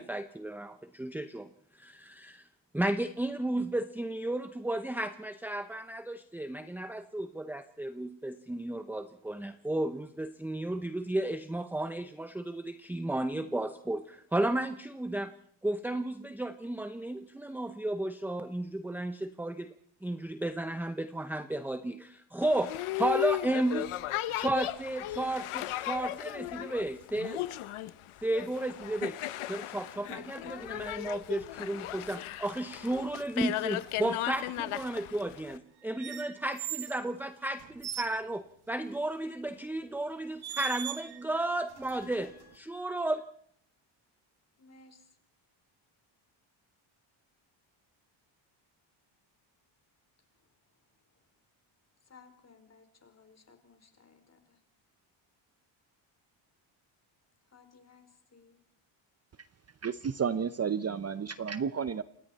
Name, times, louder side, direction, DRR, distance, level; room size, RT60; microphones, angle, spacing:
voice 1, 0.0-1.5 1.7-2.5 2.7-15.3 15.6-19.7 20.0-23.9 24.4-27.4 28.2-29.2 29.4-43.2, right 1 dB, 5° right, 10 dB, 0.9 m, -33 dB
Boat Water vehicle, 22.4-35.6, left 15 dB, 85° left, 1.2 m, -36 dB
sound 1, 36.0-37.0 37.6-38.2 39.5-39.7 40.4-41.3 41.7-42.6, right 11 dB, 50° right, 2.5 m, -40 dB
voice 2, 41.9-42.9 44.6-45.2 52.1-54.6 57.5-58.6, left 5 dB, 30° left, 7 dB, 4.3 m, -59 dB
voice 3, 59.8-62.0, right 7 dB, 30° right, 13 dB, 0.8 m, -31 dB
28.5 x 21.5 x 4.3 m, 0.64 s
cardioid pair, 120°, 48 cm